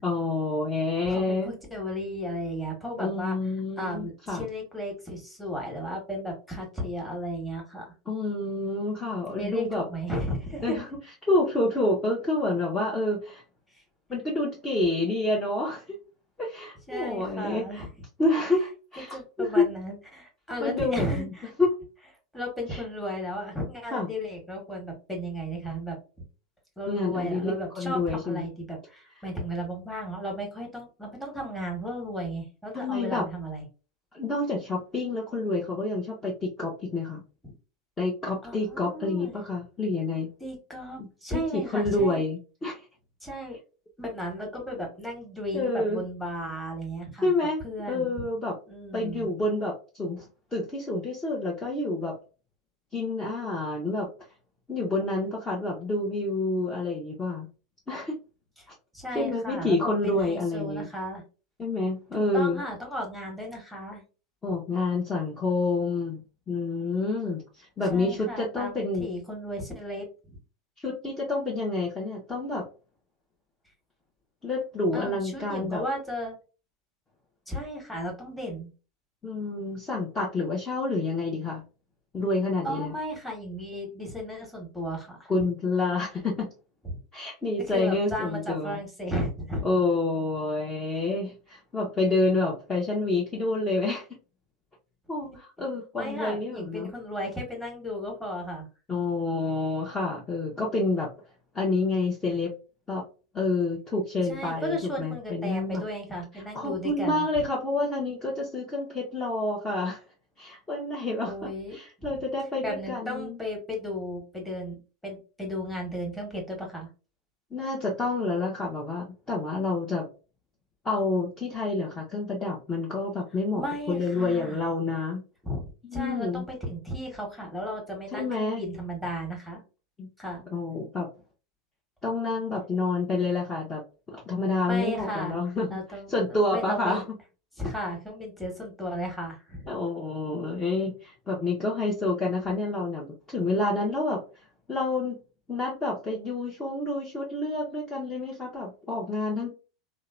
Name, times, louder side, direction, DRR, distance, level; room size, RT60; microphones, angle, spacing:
voice 1, 0.0-1.5 3.0-4.5 8.1-9.8 10.6-10.9 11.3-13.4 14.1-15.8 16.4-17.9 18.2-19.7 20.6-21.3 21.6-21.7 22.7-22.8 23.9-24.1 26.9-28.4 32.7-33.2 34.1-37.2 38.0-40.3 41.0-42.8 45.5-46.0 47.2-48.6 48.9-50.3 50.5-52.1 52.9-54.1 54.7-57.5 57.9-58.2 59.1-60.9 61.6-62.6 64.4-66.2 66.5-69.1 70.8-72.6 74.4-75.8 79.2-81.6 82.1-82.9 85.3-86.5 87.1-88.8 89.6-94.0 95.1-96.9 98.9-101.1 101.5-102.5 102.9-103.0 103.3-105.8 106.5-110.0 110.4-113.4 117.5-120.1 120.8-125.2 125.9-126.4 128.1-128.6 130.0-130.1 130.5-131.1 132.0-133.8 134.1-135.7 136.1-137.0 139.7-144.2 144.7-145.2 145.5-149.5, left 2 dB, 20° left, -3 dB, 0.8 m, -28 dB
voice 2, 1.0-3.4 3.8-7.9 9.4-10.8 16.9-17.9 19.1-21.5 22.3-26.0 26.8-33.6 37.4-37.5 38.4-39.4 40.4-42.2 43.2-43.6 44.0-47.3 47.6-48.3 48.7-49.3 58.9-61.2 62.1-64.0 67.9-70.0 74.9-76.4 77.5-78.7 82.6-85.3 86.8-87.0 87.7-89.6 96.0-98.7 104.3-107.3 111.3-112.1 112.6-116.9 123.5-124.6 125.4-129.6 130.2-130.5 134.7-135.4 135.7-136.1 136.5-137.0 137.6-139.8, equal, 5° left, 0 dB, 1.2 m, -35 dB
2.9 x 2.1 x 2.4 m, 0.33 s
hypercardioid pair, 85°, 2 cm